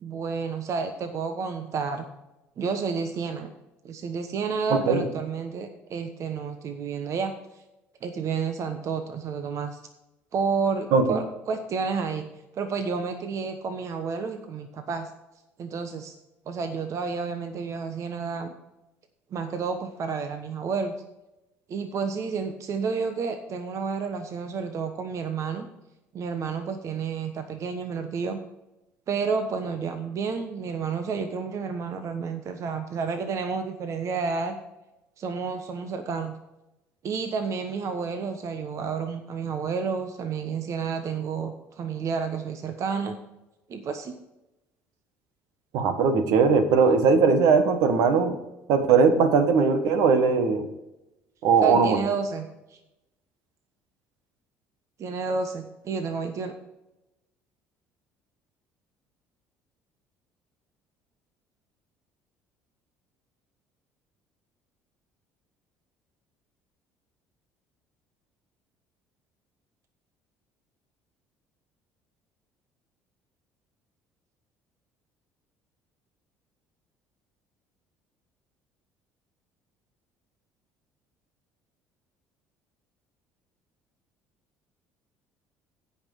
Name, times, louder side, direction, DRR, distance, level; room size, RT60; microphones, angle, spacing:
voice 1, 0.0-2.0 2.6-3.5 3.8-7.3 8.0-9.8 10.3-12.3 12.6-15.1 15.6-16.1 16.5-18.5 19.3-20.9 21.7-25.7 26.1-28.4 29.1-34.6 35.2-36.3 37.0-43.2 43.7-44.2 51.6-52.5 55.0-56.5, right 5 dB, 50° right, 7 dB, 1.1 m, -30 dB
voice 2, 4.7-5.0 10.9-11.2 45.7-48.4 48.7-50.7 51.4-52.0, right 5 dB, 70° right, 8 dB, 1.4 m, -20 dB
15.5 x 5.8 x 4.9 m, 0.95 s
hypercardioid pair, 70°, 6 cm